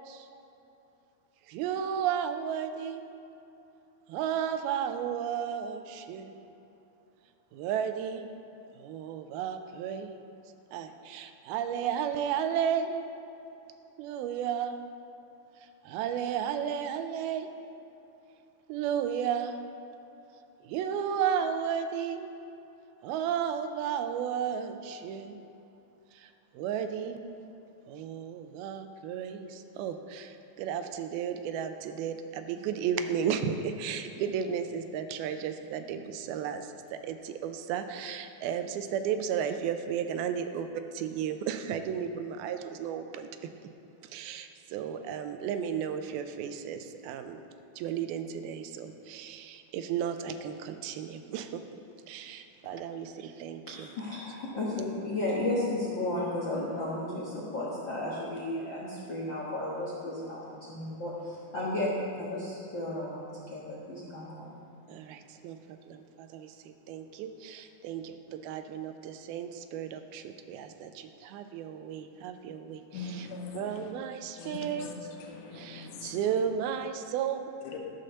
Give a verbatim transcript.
You are worthy of our worship, worthy of our praise. Halle, halle, hallelujah. Halle, halle, hallelujah. You are worthy of our worship, worthy of our praise. Oh, good afternoon, good afternoon. I mean, good evening. Good evening, Sister Treasure, Sister Debusola, Sister Etiosa. Um, Sister Debusola, if you're free, I can hand it over to you. I didn't even, my eyes was not opened. So um, let me know if you're free, sis. Um, you are leading today, so if not, I can continue. Father, we say thank you. So, yeah, yes, please go on, because I, I want to support that. Actually, I'm just praying now, but I'll just close and I'll continue. But um, yeah, you can just pray all along together. Please, you can go on. All right, no problem. Father, we say thank you. Thank you for the gathering of the saints, Spirit of truth. We ask that you have your way, have your way. From my spirit to my soul,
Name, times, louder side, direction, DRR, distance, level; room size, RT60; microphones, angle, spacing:
voice 1, 1.5-3.2 4.1-6.4 7.5-8.3 8.8-10.2 10.7-13.1 14.0-14.8 15.9-17.7 18.7-19.7 20.6-22.3 23.0-25.4 26.2-26.3 26.5-27.6 27.9-40.7 40.9-43.5 44.1-47.4 47.8-51.6 52.1-53.9 64.9-66.5 66.9-72.8 73.1-73.3 73.5-74.9 75.5-77.5, right 8 dB, 85° right, 8 dB, 2.5 m, -33 dB
voice 2, 53.7-64.6, left 1 dB, 60° left, -6 dB, 1.2 m, -34 dB
voice 3, 72.9-73.9 74.4-76.3 77.6-77.8, left 4 dB, 80° left, 1 dB, 3.0 m, -42 dB
12.5 x 6.5 x 6.5 m, 2.9 s
omnidirectional pair, 4.3 m